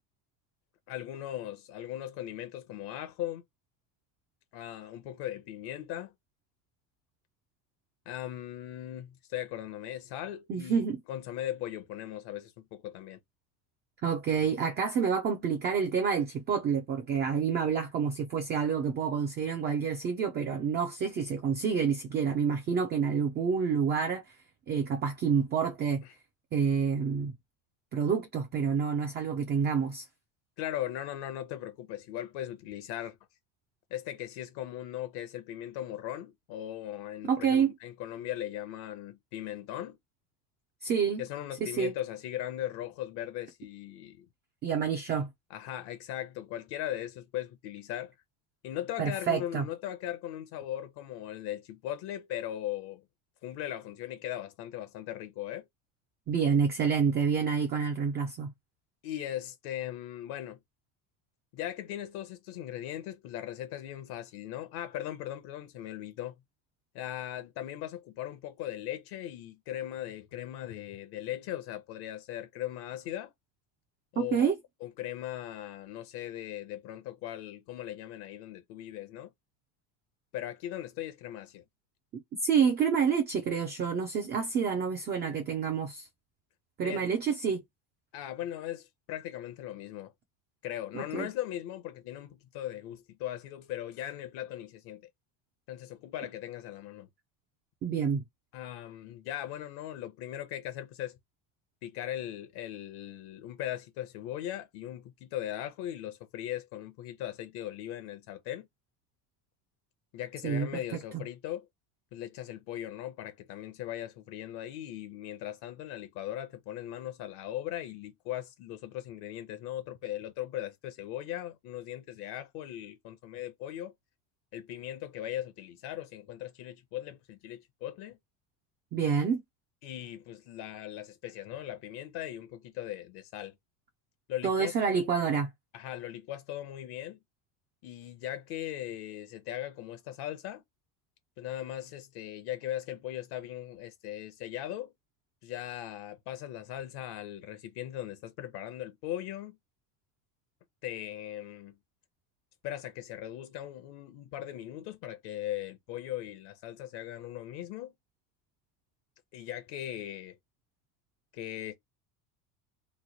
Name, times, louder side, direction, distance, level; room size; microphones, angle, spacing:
voice 1, 0.9-3.4 4.5-6.1 8.1-13.2 26.0-26.1 30.6-33.2 33.9-40.0 41.2-44.3 45.5-48.1 48.6-53.0 53.4-55.7 59.0-60.6 61.5-66.4 66.9-73.3 74.1-74.5 74.8-79.3 80.3-81.6 86.8-87.1 88.1-90.1 90.6-95.0 95.7-97.1 98.5-101.2 101.8-108.7 110.1-111.7 112.1-123.9 124.5-128.2 129.8-133.5 134.3-134.7 135.7-137.2 137.8-140.6 141.4-144.9 145.4-149.6 150.8-151.8 152.6-157.9 159.3-160.4 161.3-161.7, left 12 dB, 55° left, 0.8 m, -39 dB
voice 2, 10.5-11.0 14.0-24.4 24.7-26.0 26.5-27.3 27.9-30.1 37.3-37.7 40.8-41.2 41.6-41.9 44.6-45.3 49.0-49.7 56.3-58.5 74.2-74.6 82.4-86.1 86.8-87.6 90.9-91.3 97.8-98.2 110.4-111.2 128.9-129.4 134.4-135.5, right 6 dB, 25° right, 0.3 m, -28 dB
3.1 x 2.2 x 3.9 m
cardioid pair, 155°, 46 cm